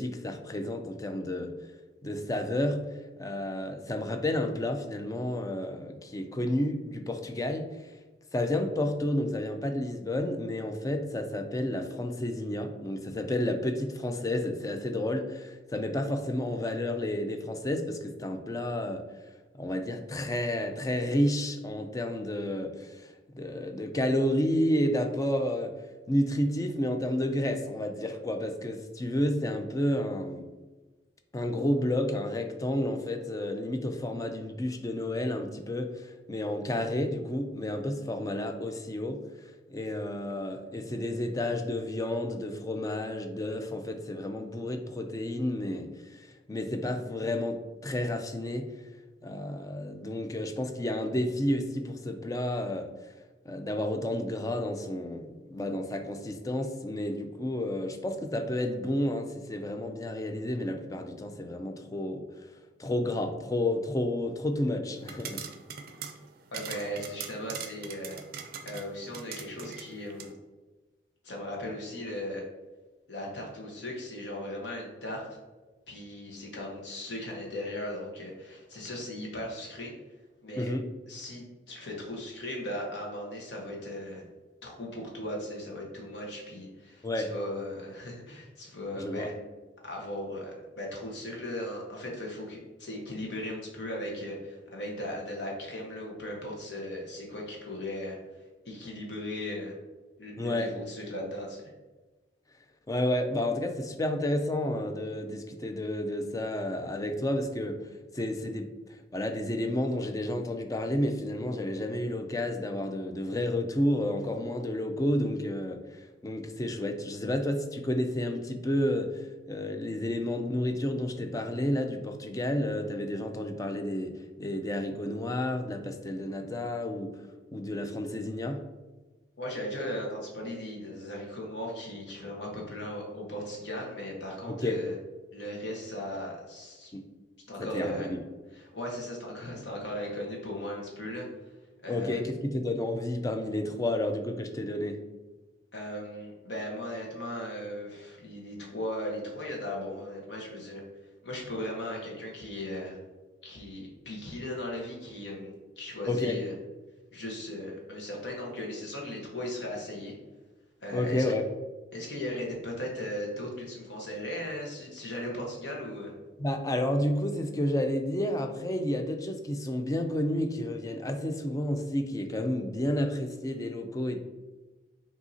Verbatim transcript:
que ça représente en termes de, de saveur. Euh, ça me rappelle un plat finalement euh, qui est connu du Portugal. Ça vient de Porto, donc ça vient pas de Lisbonne, mais en fait ça s'appelle la francesinha, donc ça s'appelle la petite française, c'est assez drôle. Ça met pas forcément en valeur les, les françaises parce que c'est un plat, on va dire, très, très riche en termes de, de, de calories et d'apports euh, nutritifs, mais en termes de graisse, on va dire quoi, parce que si tu veux, c'est un peu un, un gros bloc, un rectangle en fait, euh, limite au format d'une bûche de Noël un petit peu, mais en carré du coup, mais un peu ce format-là aussi haut. Et, euh, et c'est des étages de viande, de fromage, d'œufs. En fait, c'est vraiment bourré de protéines, mais, mais c'est pas vraiment très raffiné. Euh, donc, je pense qu'il y a un défi aussi pour ce plat euh, d'avoir autant de gras dans, son, bah, dans sa consistance. Mais du coup, euh, je pense que ça peut être bon hein, si c'est vraiment bien réalisé, mais la plupart du temps, c'est vraiment trop, trop gras, trop, trop, trop too much. Ouais, ben, justement, c'est euh, la option de quelque chose qui. euh, ça me rappelle aussi le, la tarte au sucre. C'est genre vraiment une tarte, puis c'est comme du sucre à l'intérieur. Donc, euh, c'est ça, c'est hyper sucré. Mais Mhm. si tu le fais trop sucré, ben, à un moment donné, ça va être euh, trop pour toi, tu sais, ça va être too much, puis tu vas, Ouais, euh, tu vas je ben, vois. avoir euh, ben, trop de sucre, là. En, en fait, il faut que- tu sais, équilibrer un petit peu avec, euh, avec de, la de la crème, là, ou peu importe c'est c'est quoi qui pourrait euh, équilibrer euh, le, le niveau de Ouais. sucre là-dedans, tu sais. Ouais, ouais. Bah, en tout cas, c'est super intéressant euh, de discuter de, de ça euh, avec toi parce que c'est, c'est des, voilà, des éléments dont j'ai déjà entendu parler, mais finalement, j'avais jamais eu l'occasion d'avoir de, de vrais retours, euh, encore moins de locaux. Donc, euh, donc c'est chouette. Je sais pas, toi, si tu connaissais un petit peu euh, euh, les éléments de nourriture dont je t'ai parlé, là, du Portugal, tu avais déjà entendu parler des, des, des haricots noirs, de la pastel de nata ou, ou de la francesinha? Moi, j'avais déjà euh, entendu parler des, des haricots noirs qui, qui est vraiment populaire au, au Portugal, mais par contre, Ok, euh, le reste, ça, c'est ça t'est encore, euh, inconnu. ouais, c'est ça, c'est encore, c'est encore inconnu pour moi un petit peu, là. Ok, Euh, qu'est-ce qui te donne envie parmi les trois alors du coup que je t'ai donné? Euh, ben moi honnêtement euh, pff, les, les trois les trois il y a d'air bon honnêtement je veux dire moi je suis pas vraiment quelqu'un qui euh, qui picky là dans la vie qui euh, qui Ok, choisit euh, juste euh, un certain donc euh, c'est sûr que les trois ils seraient à essayer. Euh, ok, est-ce que ouais. est-ce qu'il y aurait des- peut-être euh, d'autres que tu me conseillerais euh, si, si j'allais au Portugal ou euh? Bah, alors du coup, c'est ce que j'allais dire. Après, il y a d'autres choses qui sont bien connues et qui reviennent assez souvent aussi, qui est quand même bien apprécié des locaux et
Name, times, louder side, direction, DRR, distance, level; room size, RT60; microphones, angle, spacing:
voice 1, 0.0-1.6 2.0-2.8 3.2-7.9 8.3-19.0 19.5-25.7 26.1-30.5 31.3-48.7 49.2-52.9 53.5-62.2 62.8-65.4 80.6-80.8 87.0-87.3 89.0-89.3 100.4-100.7 102.9-127.1 127.5-128.6 134.5-134.8 136.9-137.1 137.6-138.2 141.9-145.0 156.1-156.4 160.9-161.5 166.4-174.2, left 1 dB, 20° left, 6 dB, 0.4 m, -31 dB
sound 1, 65.0-70.3, right 7 dB, 55° right, 0.4 m, -42 dB
voice 2, 66.5-68.2 68.6-70.4 71.2-72.5 73.1-75.4 75.9-79.9 80.4-80.7 81.1-84.3 84.6-89.3 89.8-98.2 98.6-99.7 100.2-101.7 129.4-134.9 135.3-136.9 137.5-138.1 138.5-141.3 141.8-142.2 145.7-150.8 151.2-153.0 153.4-156.5 157.1-160.2 160.8-161.3 161.9-166.1, left 1 dB, 70° left, -1 dB, 1.1 m, -37 dB
5.4 x 2.8 x 2.7 m, 1.2 s
head